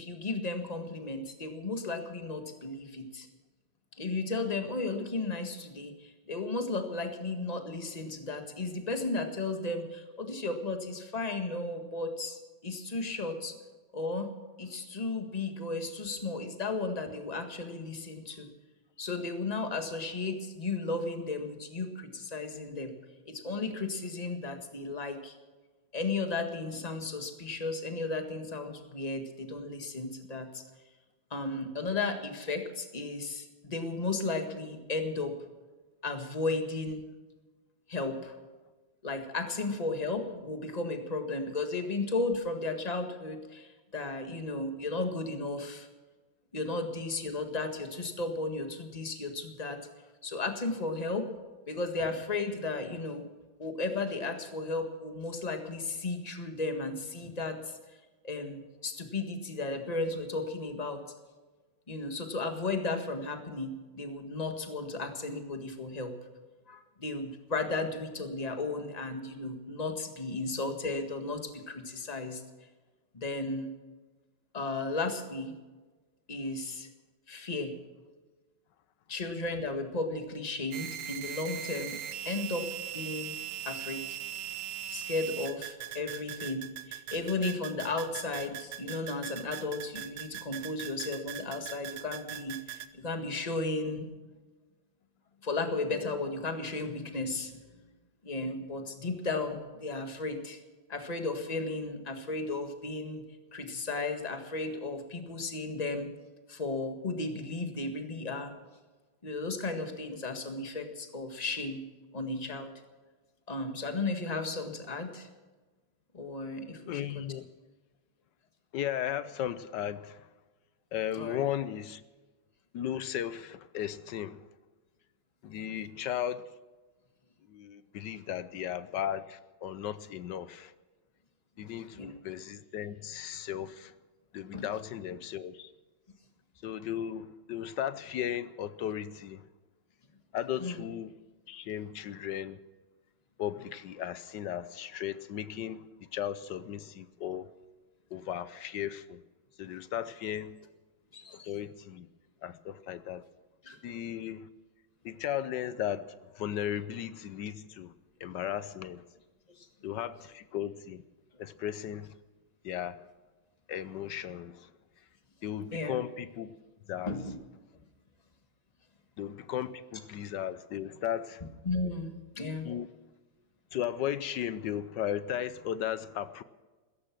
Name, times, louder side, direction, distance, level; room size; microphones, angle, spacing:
voice 1, 0.0-3.3 4.0-13.6 13.9-14.3 14.6-18.5 19.0-22.9 23.3-25.3 25.9-30.6 31.3-35.4 36.0-37.1 37.9-38.3 39.0-45.9 46.5-49.8 50.2-51.3 51.7-53.3 53.6-57.7 58.2-61.0 61.9-66.2 66.7-72.4 73.1-73.7 74.5-75.5 76.3-76.9 77.3-77.8 79.1-82.0 82.3-83.4 83.7-84.2 84.9-94.1 95.4-97.8 98.2-100.6 100.9-103.3 103.5-106.1 106.5-108.5 109.2-111.8 112.1-112.7 113.5-115.3 116.1-117.3 121.2-121.4 131.9-132.1 134.5-134.6 140.6-140.8 151.1-151.5 153.6-153.8 159.6-159.7 165.7-166.0 167.0-167.4 171.7-172.7, left 3 dB, 20° left, 1.6 m, -34 dB
sound 1, 80.7-92.9, right 11 dB, 90° right, 1.8 m, -40 dB
voice 2, 116.9-117.5 118.7-120.3 120.9-122.0 122.7-124.4 125.4-126.4 127.5-130.7 131.6-133.9 134.3-135.7 136.6-139.4 140.3-141.1 141.5-142.6 143.4-145.9 146.1-147.5 148.1-149.2 149.6-150.6 151.3-152.1 152.4-153.2 153.8-154.5 155.0-157.9 158.2-159.0 159.8-161.0 161.4-162.1 162.6-163.0 163.7-164.7 165.4-166.6 166.9-167.2 169.2-171.4 172.6-172.9 173.7-176.4, left 10 dB, 70° left, 1.2 m, -36 dB
16.5 x 14.0 x 6.1 m
omnidirectional pair, 2.3 m